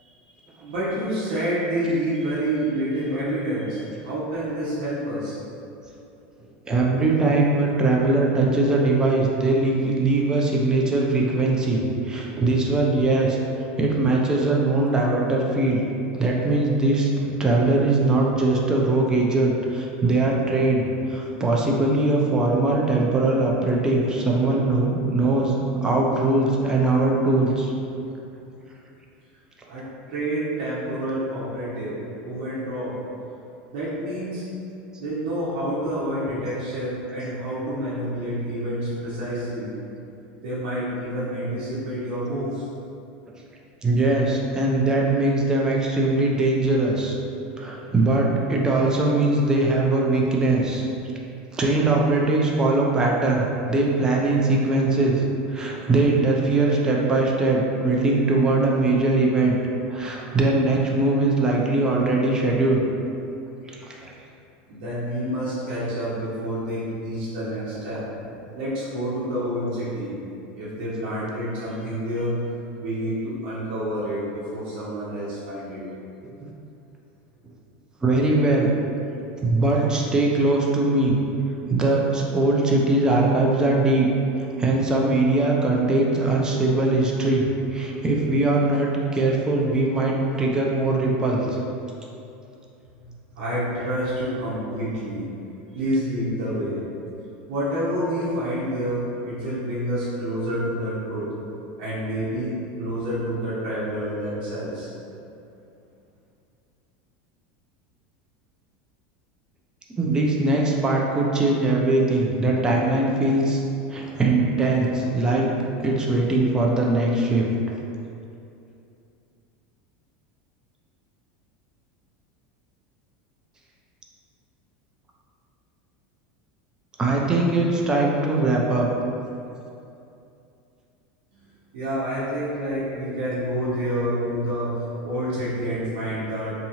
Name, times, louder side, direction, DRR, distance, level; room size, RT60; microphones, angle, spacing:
voice 1, 0.0-5.4 29.7-33.0 33.7-34.5 35.0-39.8 40.4-42.6 64.7-68.1 68.5-70.2 70.6-72.5 72.8-75.8 93.0-95.3 95.7-96.8 97.5-101.3 101.8-104.9 131.7-136.5, equal, 75° right, -9 dB, 0.8 m, -28 dB
voice 2, 6.7-13.4 13.8-15.8 16.2-25.5 25.8-27.7 43.8-47.2 47.6-50.8 51.5-55.2 55.5-59.6 59.9-62.8 63.7-64.1 76.2-76.3 78.0-78.7 79.4-81.2 81.7-84.1 84.4-87.5 87.7-91.6 110.0-113.6 113.9-115.5 115.8-117.5 127.0-128.9, right 2 dB, 15° right, -2 dB, 0.3 m, -21 dB
2.8 x 2.4 x 2.7 m, 2.7 s
supercardioid pair, 150°, 5 cm